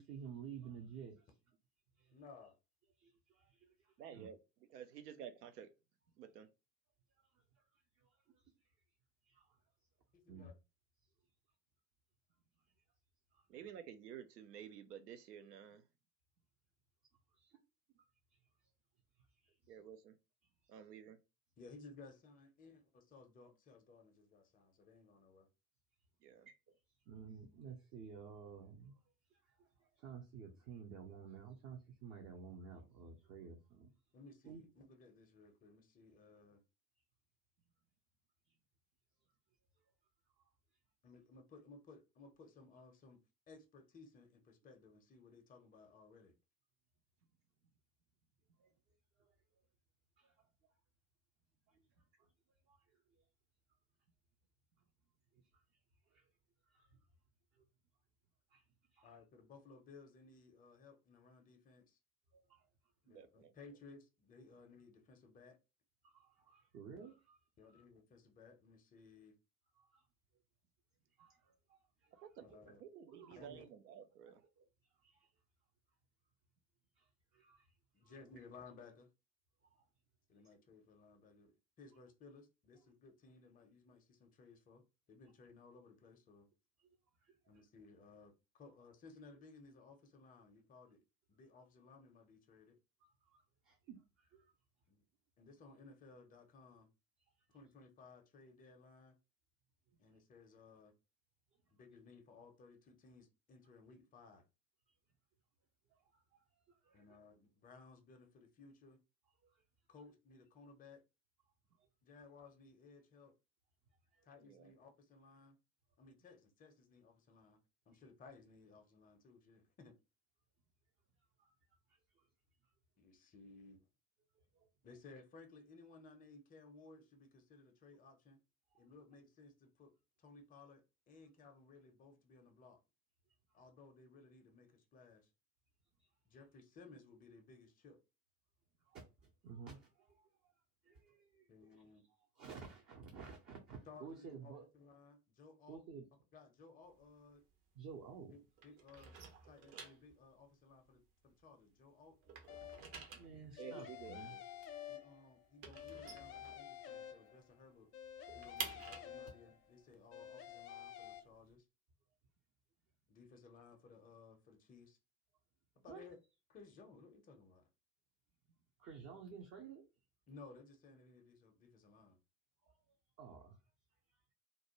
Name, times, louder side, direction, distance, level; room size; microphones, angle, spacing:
voice 1, 0.0-1.3 2.0-2.1 3.0-4.3 8.0-8.4 9.3-9.5 10.3-10.5 13.3-13.4 17.4-17.6 19.4-19.5 27.1-28.9 29.3-29.7 30.0-33.9 34.4-34.6 48.6-48.7 49.2-49.3 50.2-50.3 51.7-51.8 52.2-52.3 52.7-52.8 56.1-56.2 56.7-56.9 58.5-58.6 58.9-59.1 62.3-62.6 66.0-67.8 69.8-70.0 71.2-72.6 73.1-73.5 74.2-74.6 75.0-75.3 77.0-77.1 77.3-77.7 78.0-78.4 79.8-79.9 82.8-82.9 87.2-87.6 93.0-94.0 94.3-94.5 106.1-106.2 106.7-107.1 109.4-109.5 114.2-114.3 121.4-121.5 124.6-124.7 128.7-128.8 138.9-139.0 139.4-140.5 140.8-141.8 142.4-144.7 145.7-146.1 147.7-148.3 153.1-154.4 165.8-166.0 168.8-169.8 172.6-172.7 173.2-173.6, right 6 dB, 30° right, 0.5 m, -53 dB
voice 2, 2.1-2.5 10.3-10.5 21.6-25.5 34.1-36.6 41.0-43.2 43.5-46.3 59.0-61.8 63.0-65.6 67.6-69.3 72.4-72.8 73.3-73.6 77.9-79.1 80.3-84.8 85.1-86.5 87.5-91.0 91.3-92.8 94.9-95.0 95.4-96.9 97.5-99.1 100.0-100.9 101.7-104.4 106.9-109.0 109.9-111.0 112.0-113.3 114.3-115.6 116.0-117.6 117.9-119.9 123.0-123.8 124.8-128.4 128.8-129.9 130.2-132.8 133.5-135.2 136.3-138.0 141.5-142.0 143.9-145.8 146.3-147.4 148.3-149.2 149.5-152.1 154.9-157.9 158.3-161.6 163.1-165.0 165.8-166.2 166.5-167.6 170.3-172.2, left 4 dB, 20° left, 0.5 m, -59 dB
voice 3, 4.0-4.4 4.7-5.7 6.2-6.5 13.5-15.9 19.7-20.2 20.7-21.2 26.2-26.5 63.1-63.5 72.2-72.5 72.8-74.4 114.4-114.7 153.6-154.4, right 9 dB, 75° right, 0.5 m, -52 dB
sound 1, 146.8-148.3 148.6-151.8 152.1-157.1 157.4-157.5 157.8-161.5, right 5 dB, 50° right, 0.8 m, -51 dB
sound 2, 152.5-153.0 153.6-155.4 155.7-157.5 157.9-159.7 160.1-161.2, left 10 dB, 75° left, 0.6 m, -51 dB
2.5 x 2.1 x 2.9 m
figure-of-eight pair, 60°, 48 cm